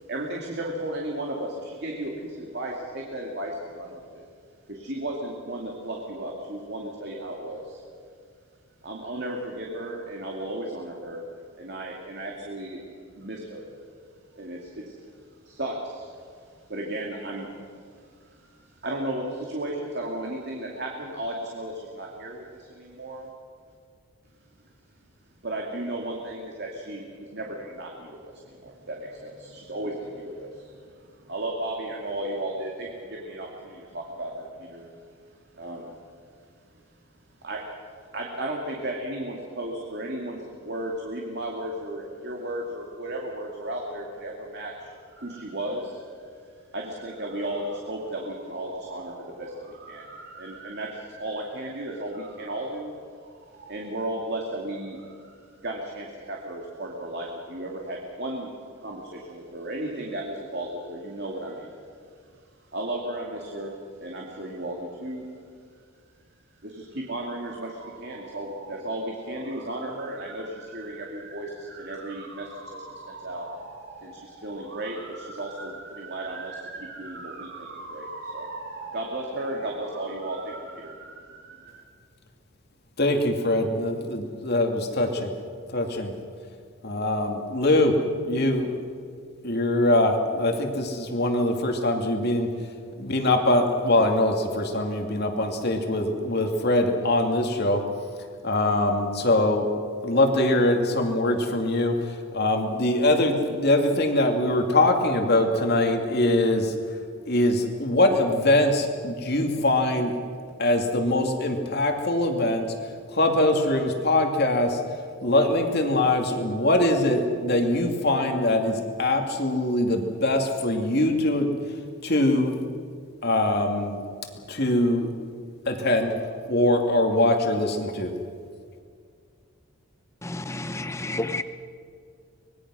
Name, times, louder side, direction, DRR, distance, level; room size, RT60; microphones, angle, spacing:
voice 1, 0.1-4.2 4.7-7.8 8.8-11.3 11.6-12.8 13.1-13.7 14.3-15.0 15.4-23.3 25.4-34.9 35.5-36.0 36.7-36.8 37.4-37.9 38.1-61.8 62.7-65.3 66.6-81.8, right 1 dB, 50° right, 0 dB, 2.5 m, -35 dB
voice 2, 83.0-85.3 85.7-86.1 86.8-88.0 88.3-88.8 89.4-92.5 93.0-97.8 98.4-99.7 100.0-101.9 102.3-106.7 107.3-110.1 110.6-112.6 113.1-114.8 115.2-117.2 117.4-121.5 122.0-122.6 123.2-124.0 124.5-125.1 125.7-126.1 126.5-128.1, left 1 dB, 50° left, 4 dB, 2.5 m, -23 dB
voice 3, 130.2-131.4, left 2 dB, 15° left, 10 dB, 0.9 m, -30 dB
25.0 x 20.5 x 6.3 m, 2.2 s
head